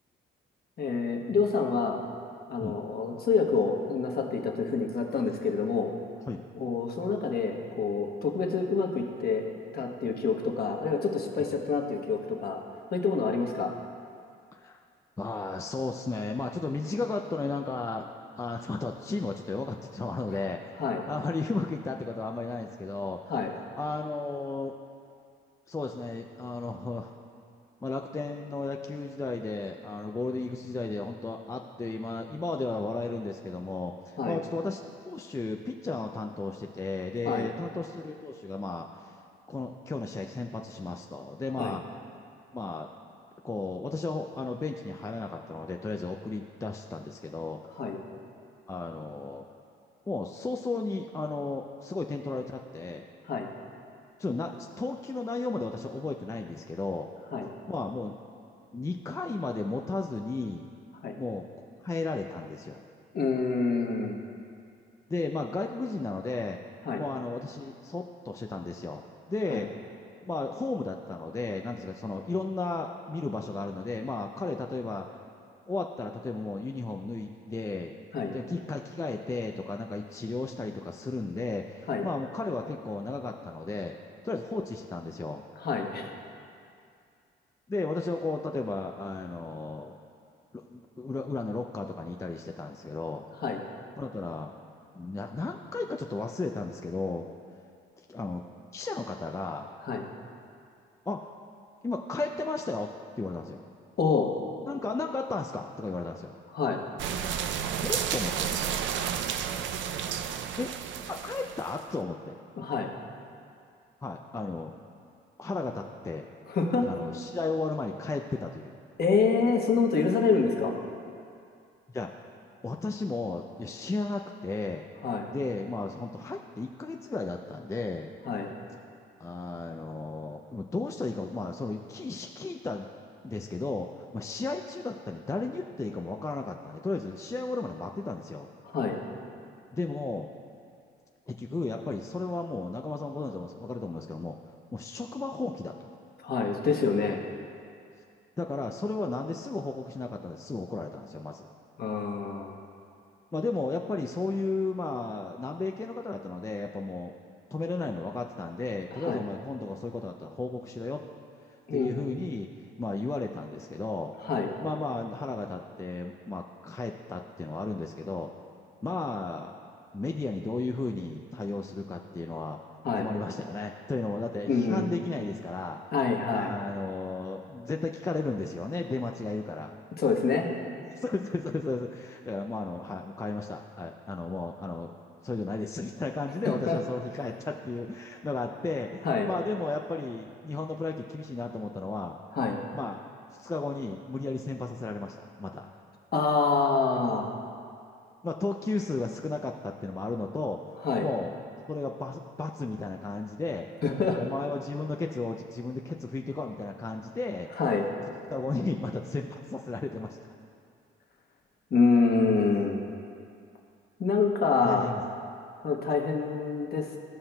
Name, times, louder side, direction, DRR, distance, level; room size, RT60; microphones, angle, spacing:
voice 1, 0.8-2.0 2.5-5.9 6.6-9.5 9.7-12.6 12.9-13.7 20.8-21.0 23.3-23.5 34.2-34.4 37.2-37.5 41.6-41.7 47.8-48.0 53.3-53.5 57.3-57.5 61.0-61.1 63.1-64.2 66.9-67.0 69.5-69.6 78.1-78.3 81.9-82.0 85.6-86.1 93.4-93.6 99.9-100.0 104.0-104.3 106.5-106.8 112.6-112.9 116.5-116.9 119.0-120.7 125.0-125.3 128.3-128.5 138.7-139.0 146.2-147.2 151.8-152.6 159.0-159.2 161.7-162.1 164.3-164.5 172.8-173.1 174.5-174.9 175.9-176.5 180.0-180.5 186.4-186.8 189.0-189.3 192.3-192.6 196.1-197.3 200.8-201.1 203.8-204.2 207.6-207.8 211.7-212.8 214.0-214.9 215.6-217.0, left 5 dB, 50° left, 1 dB, 1.1 m, -27 dB
voice 2, 15.2-18.1 18.4-20.7 21.1-23.2 23.7-24.7 25.7-27.2 27.8-39.2 39.5-41.8 42.5-42.9 43.4-47.6 48.7-49.4 50.1-53.1 54.2-57.1 57.7-58.1 58.7-60.7 61.2-61.5 61.8-62.8 65.1-66.6 67.0-69.7 70.2-75.1 75.7-77.9 78.2-84.0 84.2-85.4 87.7-90.0 90.5-93.2 94.0-94.5 94.9-97.3 98.0-98.4 98.7-99.7 101.1-101.3 101.8-102.9 103.2-103.6 104.7-106.4 107.8-108.5 110.6-110.7 111.1-112.4 114.0-114.7 115.4-116.3 116.8-118.7 121.9-122.1 122.6-124.8 125.3-128.1 129.2-132.9 133.2-138.5 139.7-140.3 141.3-144.4 144.7-145.9 148.4-151.5 153.3-157.1 157.5-161.0 161.7-162.5 162.8-164.1 164.6-168.3 168.8-169.6 169.9-172.6 172.9-175.9 176.3-179.8 180.9-184.9 185.2-192.2 192.7-193.0 193.4-195.7 198.2-201.4 201.7-203.7 204.2-207.5 208.3-210.2 214.6-215.0, left 3 dB, 15° left, 3 dB, 0.4 m, -34 dB
sound 1, 107.0-111.8, right 8 dB, 70° right, 0.4 m, -32 dB
15.5 x 5.6 x 2.2 m, 2.3 s
cardioid pair, 90°, 20 cm